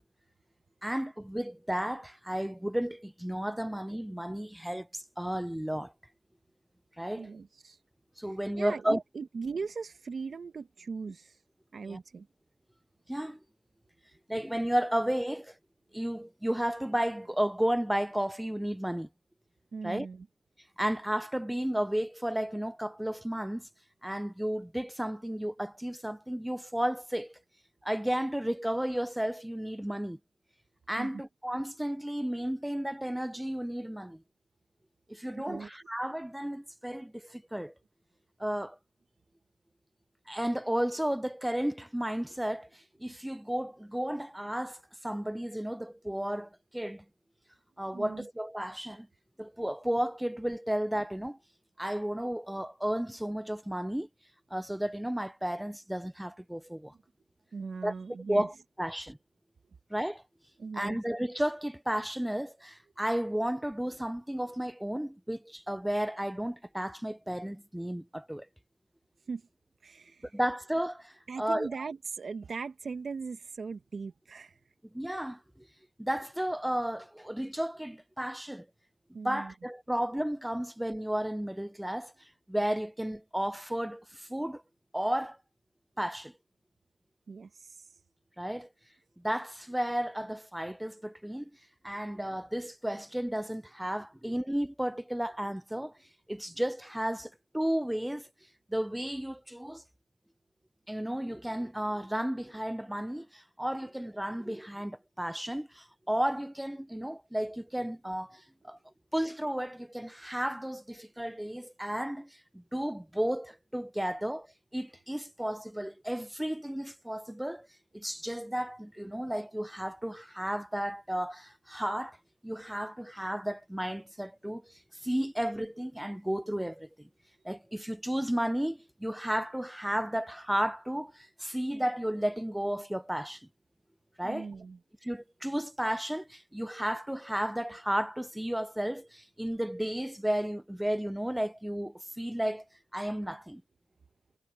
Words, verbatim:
And with that, I wouldn't ignore the money. Money helps a lot, right? Yes. So when Yeah, you're it, it gives us freedom to choose, I yeah, would say. yeah, like when you're awake, you you have to buy uh, go and buy coffee, you need money, right? Hmm. And after being awake for like you know couple of months, and you did something, you achieve something, you fall sick again, to recover yourself you need money, and to constantly maintain that energy you need money. If you don't Correct. have it, then it's very difficult. uh, and also the current mindset, if you go go and ask somebody's, you know the poor kid, uh, what Hmm. is your passion, the poor, poor kid will tell that, you know I want to uh, earn so much of money, uh, so that you know my parents doesn't have to go for work. That's Uh, the work yes. passion, right? And Yes. the richer kid passion is, I want to do something of my own, which uh, where I don't attach my parents name uh, to it. So that's the I uh, think that's that sentence is so deep. yeah, that's the uh, richer kid passion. But Hmm. the problem comes when you are in middle class, where you can afford food or passion, Yes. right? That's where uh, the fight is between. And uh, this question doesn't have any particular answer. It just has two ways. The way you choose, you know you can uh, run behind money, or you can run behind passion, or you can, you know like you can uh, uh, pull through it. You can have those difficult days and do both together. It is possible, everything is possible. It's just that, you know like you have to have that uh, heart. You have to have that mindset to see everything and go through everything. Like if you choose money, you have to have that heart to see that you're letting go of your passion, right? Hmm. If you choose passion, you have to have that heart to see yourself in the days where you where you know like you feel like I am nothing.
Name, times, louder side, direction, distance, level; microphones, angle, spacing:
voice 1, 0.8-5.9 7.0-7.3 8.2-9.0 11.9-12.0 13.1-13.4 14.3-15.5 15.9-19.1 19.8-20.1 20.8-23.7 24.0-27.4 27.8-30.2 30.9-34.2 35.1-37.7 38.4-38.8 40.3-47.0 47.8-49.1 49.4-51.4 51.8-54.1 54.5-56.9 57.8-57.9 58.3-59.2 59.9-60.2 60.7-68.5 70.3-71.7 74.9-75.7 76.0-78.7 79.2-82.1 82.5-84.6 84.9-85.4 86.0-86.3 88.4-88.7 89.2-91.5 91.8-95.9 96.3-98.3 98.7-99.8 100.9-108.8 109.1-114.5 114.7-117.7 117.9-122.2 122.4-124.7 125.0-127.1 127.4-133.5 134.2-134.5 135.0-142.6 142.9-143.6, equal, 5° right, 0.8 m, -33 dB
voice 2, 7.2-7.8 8.5-11.4 11.7-12.3 19.7-20.3 31.0-31.2 35.3-35.7 47.9-48.3 57.5-58.5 60.6-61.0 69.3-69.5 69.8-70.3 71.3-74.6 79.1-79.5 87.3-87.9 108.7-108.8 134.2-134.8, right 5 dB, 55° right, 1.7 m, -39 dB
cardioid pair, 65°, 0 cm